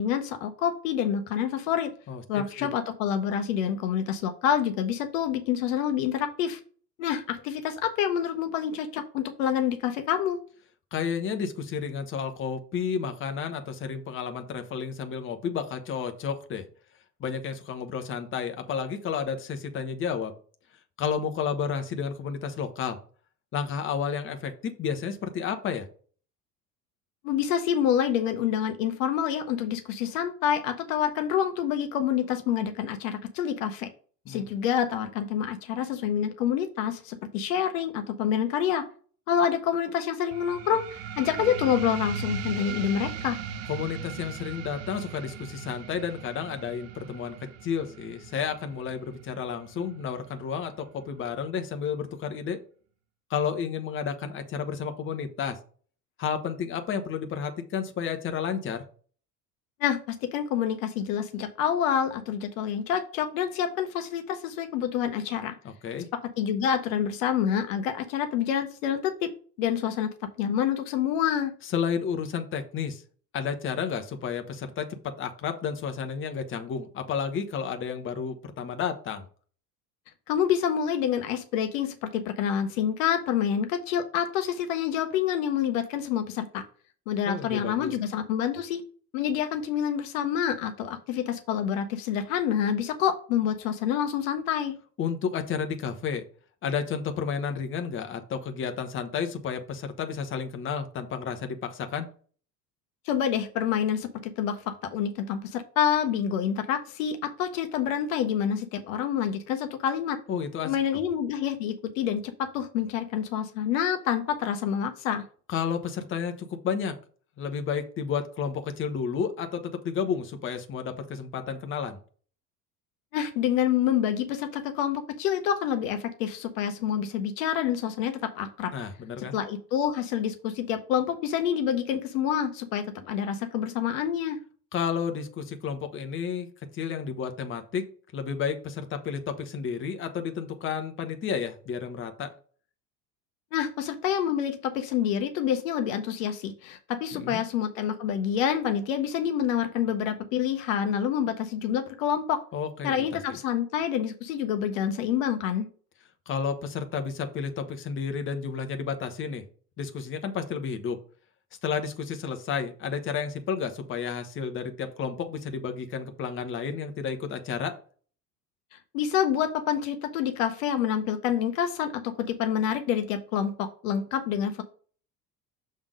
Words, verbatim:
dengan soal kopi dan makanan favorit. Oh, sip Workshop sip. atau kolaborasi dengan komunitas lokal juga bisa tuh bikin suasana lebih interaktif. Nah, aktivitas apa yang menurutmu paling cocok untuk pelanggan di kafe kamu? Kayaknya diskusi ringan soal kopi, makanan, atau sharing pengalaman traveling sambil ngopi bakal cocok deh. Banyak yang suka ngobrol santai, apalagi kalau ada sesi tanya jawab. Kalau mau kolaborasi dengan komunitas lokal, langkah awal yang efektif biasanya seperti apa ya? Kamu bisa sih mulai dengan undangan informal ya untuk diskusi santai atau tawarkan ruang tuh bagi komunitas mengadakan acara kecil di kafe. Bisa Hmm. juga tawarkan tema acara sesuai minat komunitas seperti sharing atau pameran karya. Kalau ada komunitas yang sering menongkrong, ajak aja tuh ngobrol langsung dan tanya ide mereka. Komunitas yang sering datang suka diskusi santai dan kadang adain pertemuan kecil sih. Saya akan mulai berbicara langsung, menawarkan ruang atau kopi bareng deh sambil bertukar ide. Kalau ingin mengadakan acara bersama komunitas, hal penting apa yang perlu diperhatikan supaya acara lancar? Nah, pastikan komunikasi jelas sejak awal, atur jadwal yang cocok, dan siapkan fasilitas sesuai kebutuhan acara. Oke. Sepakati juga aturan bersama agar acara berjalan secara tertib dan suasana tetap nyaman untuk semua. Selain urusan teknis, ada cara nggak supaya peserta cepat akrab dan suasananya nggak canggung? Apalagi kalau ada yang baru pertama datang. Kamu bisa mulai dengan ice breaking seperti perkenalan singkat, permainan kecil, atau sesi tanya jawab ringan yang melibatkan semua peserta. Oh, Moderator ide yang ramah bagus. juga sangat membantu sih. Menyediakan cemilan bersama atau aktivitas kolaboratif sederhana bisa kok membuat suasana langsung santai. Untuk acara di kafe, ada contoh permainan ringan nggak atau kegiatan santai supaya peserta bisa saling kenal tanpa ngerasa dipaksakan? Coba deh permainan seperti tebak fakta unik tentang peserta, bingo interaksi, atau cerita berantai di mana setiap orang melanjutkan satu kalimat. Oh, itu asik Permainan tuh. ini mudah ya diikuti dan cepat tuh mencairkan suasana tanpa terasa memaksa. Kalau pesertanya cukup banyak, lebih baik dibuat kelompok kecil dulu atau tetap digabung supaya semua dapat kesempatan kenalan? Nah, dengan membagi peserta ke kelompok kecil itu akan lebih efektif supaya semua bisa bicara dan suasananya tetap akrab. Nah, bener kan? Setelah itu, hasil diskusi tiap kelompok bisa nih dibagikan ke semua supaya tetap ada rasa kebersamaannya. Kalau diskusi kelompok ini kecil yang dibuat tematik, lebih baik peserta pilih topik sendiri atau ditentukan panitia ya, biar merata? Nah, peserta yang memiliki topik sendiri itu biasanya lebih antusias sih. Tapi supaya Mhm. semua tema kebagian, panitia bisa nih menawarkan beberapa pilihan lalu membatasi jumlah per kelompok. Oke, Cara ini tetap batasi. santai dan diskusi juga berjalan seimbang kan? Kalau peserta bisa pilih topik sendiri dan jumlahnya dibatasi nih, diskusinya kan pasti lebih hidup. Setelah diskusi selesai, ada cara yang simpel nggak supaya hasil dari tiap kelompok bisa dibagikan ke pelanggan lain yang tidak ikut acara? Bisa buat papan cerita tuh di kafe yang menampilkan ringkasan atau kutipan menarik dari tiap kelompok, lengkap dengan foto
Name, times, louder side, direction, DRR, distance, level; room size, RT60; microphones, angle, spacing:
voice 1, 0.0-1.9 2.3-6.6 7.0-10.4 27.2-33.9 34.3-38.8 39.3-43.4 59.8-65.6 66.1-69.3 69.6-70.1 70.4-71.5 80.3-86.6 87.1-88.8 89.1-94.8 103.0-110.2 110.6-115.2 123.1-128.7 129.3-134.4 143.5-152.4 152.8-155.7 168.9-174.6, left 9 dB, 55° left, 8 dB, 0.8 m, -27 dB
voice 2, 2.1-2.7 10.9-16.6 17.2-20.3 21.0-23.0 23.5-25.9 34.3-34.5 43.7-52.6 53.3-55.6 56.2-58.8 65.8-66.1 71.6-73.0 73.3-79.2 87.2-88.0 95.0-96.2 96.6-102.1 110.3-110.7 115.5-116.9 117.4-122.0 128.7-129.4 134.7-136.5 136.7-137.8 138.1-142.3 147.1-147.4 152.5-152.9 153.3-153.4 156.3-159.4 159.8-161.0 161.6-167.7, left 7 dB, 25° left, 7 dB, 0.8 m, -31 dB
sound 1, 40.3-51.4, right 6 dB, 35° right, 0.5 m, -39 dB
6.5 x 3.6 x 4.9 m, 0.43 s
figure-of-eight pair, 70°, 49 cm